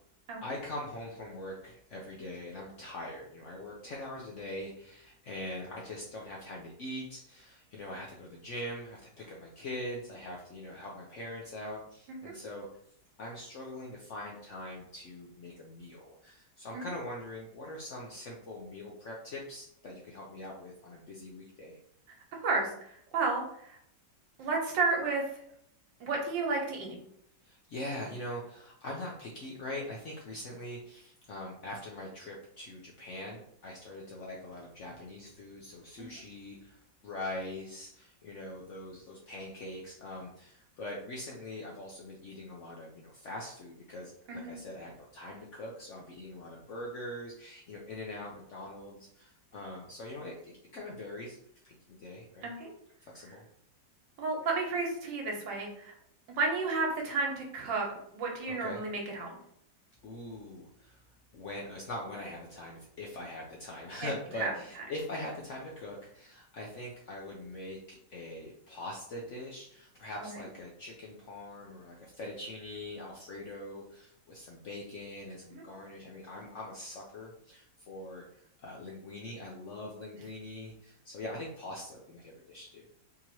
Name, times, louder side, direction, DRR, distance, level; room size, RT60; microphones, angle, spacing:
voice 1, 0.4-12.7 13.2-21.8 27.4-51.4 51.6-52.5 53.1-53.4 58.5-58.8 60.0-61.0 61.3-82.8, left 1 dB, 75° left, -2 dB, 0.6 m, -42 dB
voice 2, 23.1-23.7 24.4-25.2 26.0-26.9 36.0-36.1 44.3-44.6 52.4-52.7 54.2-55.9 56.4-57.9 58.1-59.3 64.0-64.1 64.4-64.5 70.2-70.3 75.5-75.6, right 3 dB, 80° right, 0 dB, 1.5 m, -32 dB
3.7 x 2.9 x 2.9 m, 0.71 s
omnidirectional pair, 2.0 m